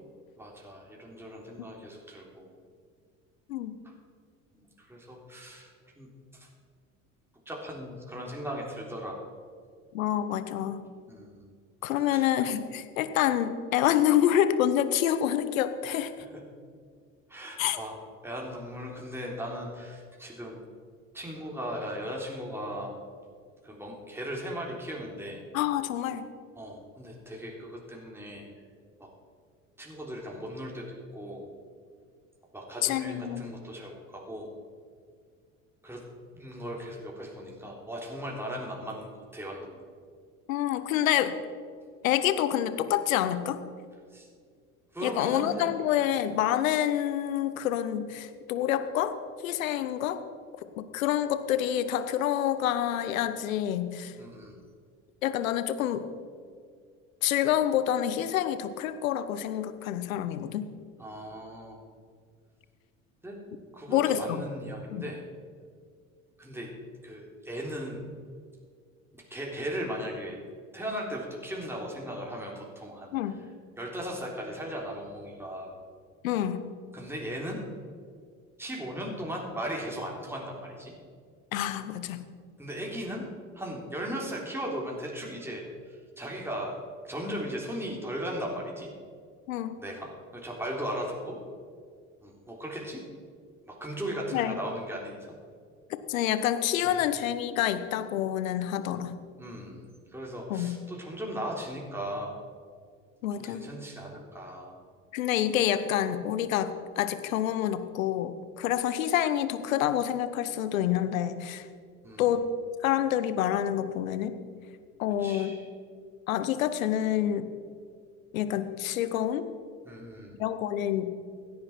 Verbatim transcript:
맞아. 이런저런 생각이 계속 들고. 음. 그래서 좀 복잡한 그런 생각이 들더라고. 아, 맞아. 음. 그러면은 일단 애완동물을 먼저 키워보는 게 어때? 아, 애완동물? 근데 나는 지금 친구가, 여자친구가 그 멍, 개를 세 마리 키우는데, 아, 정말. 어, 근데 되게 그것 때문에 막 친구들이랑 못 놀 때도 있고, 막 가족여행 같은 진, 것도 잘 못 가고, 그런 걸 계속 옆에서 보니까, 와, 정말 나랑은 안 맞는 것 같아, 애완동물. 음, 근데 애기도 근데 똑같지 않을까? 얘가 그렇긴 어느 한데, 정도의 많은 그런 노력과 희생과 그- 뭐 그런 것들이 다 들어가야지. 음, 음. 약간 나는 조금 즐거움보다는 희생이 더 클 거라고 생각하는 사람이거든. 아, 근데 그것도 모르겠어. 맞는 이야기인데, 근데 그 애는 개, 개를 만약에 태어날 때부터 키운다고 생각을 하면 보통 한 응, 열다섯 살까지 살잖아, 멍멍이가. 응. 근데 얘는 십오 년 동안 말이 계속 안 통한단 말이지. 아, 맞아. 근데 애기는 한 열 몇 살 키워두면 대충 이제 자기가 점점 이제 손이 덜 간단 말이지. 응, 내가. 자, 말도 알아듣고. 음, 뭐 그렇겠지? 막 금쪽이 같은 애가 그래. 나오는 게 아닌 이상. 그치. 약간 키우는 재미가 있다고는 하더라. 음, 그래서 어, 또 점점 나아지니까 또 맞아. 괜찮지 않을까. 근데 이게 약간 우리가 아직 경험은 없고, 그래서 희생이 더 크다고 생각할 수도 있는데, 또 음, 사람들이 말하는 거 보면은, 어, 그치. 아기가 주는 약간 즐거움? 음, 음. 이런 거는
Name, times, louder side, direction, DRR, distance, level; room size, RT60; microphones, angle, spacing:
voice 1, 0.3-2.5 3.8-3.9 4.5-6.5 7.4-9.2 11.1-11.5 12.0-12.3 16.2-16.4 17.3-20.6 21.1-22.9 23.6-25.4 26.5-28.5 29.0-29.1 29.8-31.4 32.5-34.5 35.8-36.0 36.3-39.8 44.1-44.3 44.9-45.7 54.2-54.6 61.0-61.8 63.2-63.4 63.7-65.2 66.4-66.7 67.0-68.1 69.1-70.4 70.7-73.4 73.8-75.7 76.9-77.6 78.6-80.9 82.6-83.3 83.5-86.8 87.0-88.9 89.8-91.4 92.2-93.0 93.7-95.3 96.8-97.1 99.4-102.3 103.3-104.8 112.0-112.4 115.2-115.7 119.8-120.4, equal, 5° right, -2 dB, 3.4 m, -37 dB
voice 2, 9.9-10.9 11.8-16.1 17.6-17.8 25.5-26.3 32.8-33.4 40.5-41.4 42.0-43.6 45.0-49.2 49.4-50.2 50.8-54.1 55.2-56.0 57.2-60.7 63.9-64.4 64.9-65.0 73.1-73.4 76.2-76.6 81.5-82.2 89.5-89.7 94.3-94.5 96.1-99.1 100.5-100.8 103.2-103.7 105.1-106.7 107.0-111.7 112.2-112.4 112.8-114.4 115.0-115.5 116.3-117.5 118.3-119.5 120.4-121.1, left 11 dB, 75° left, 12 dB, 1.1 m, -27 dB
16.5 x 10.5 x 4.4 m, 2.1 s
hypercardioid pair, 65°, 40 cm